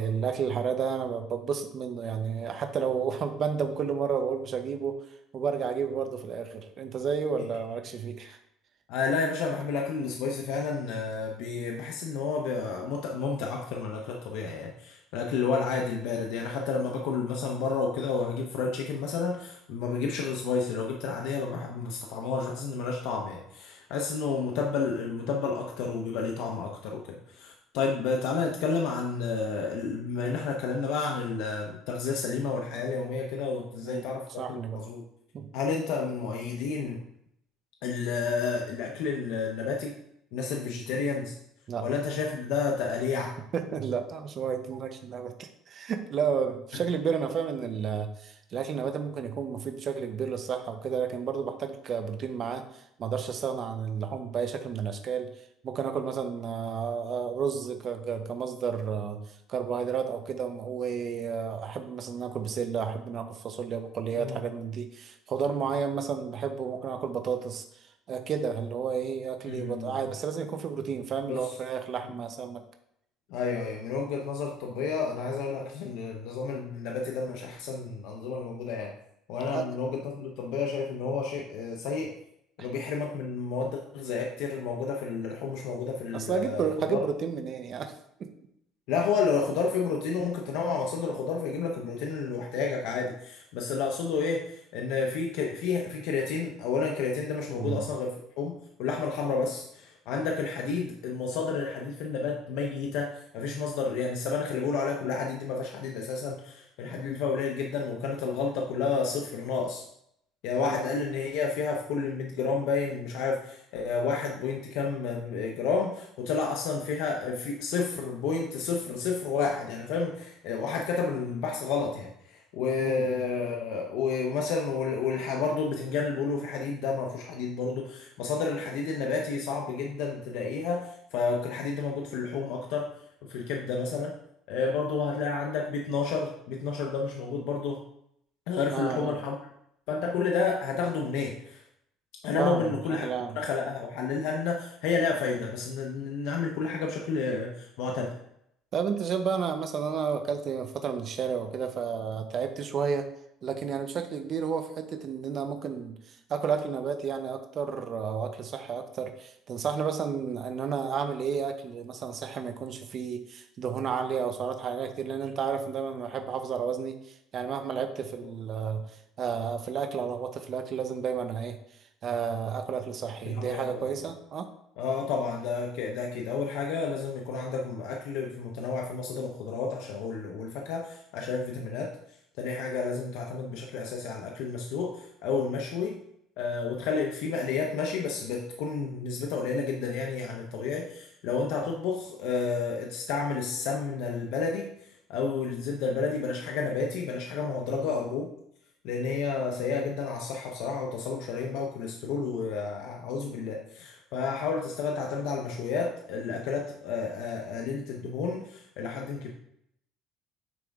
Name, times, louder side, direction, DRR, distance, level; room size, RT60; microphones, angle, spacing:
voice 1, 0.0-5.0 5.3-8.4 33.8-34.1 34.4-34.8 35.3-35.5 41.7-41.8 43.5-55.3 55.6-59.2 59.5-67.6 68.1-72.6 79.5-79.6 86.1-87.9 88.2-88.3 97.5-97.9 110.6-110.8 122.8-123.2 138.7-139.2 142.4-143.4 148.7-153.1 153.4-156.0 156.3-167.0 167.3-171.6 172.0-174.5 197.8-198.0, right 6 dB, 45° right, 6 dB, 0.8 m, -31 dB
voice 2, 8.9-35.0 35.5-37.0 37.8-40.0 40.3-41.3 41.8-43.4 64.1-64.4 69.5-69.9 71.3-71.4 73.3-78.9 79.3-82.1 82.6-87.0 88.9-109.8 110.4-132.9 133.2-134.2 134.5-137.8 138.5-139.4 139.9-141.6 142.2-143.1 143.4-148.1 173.2-173.9 174.8-182.0 182.4-186.0 186.4-194.7 195.1-198.3 198.8-209.3, left 5 dB, 80° left, 1 dB, 0.8 m, -31 dB
9.3 x 3.4 x 3.6 m, 0.74 s
cardioid pair, 125°, 0 cm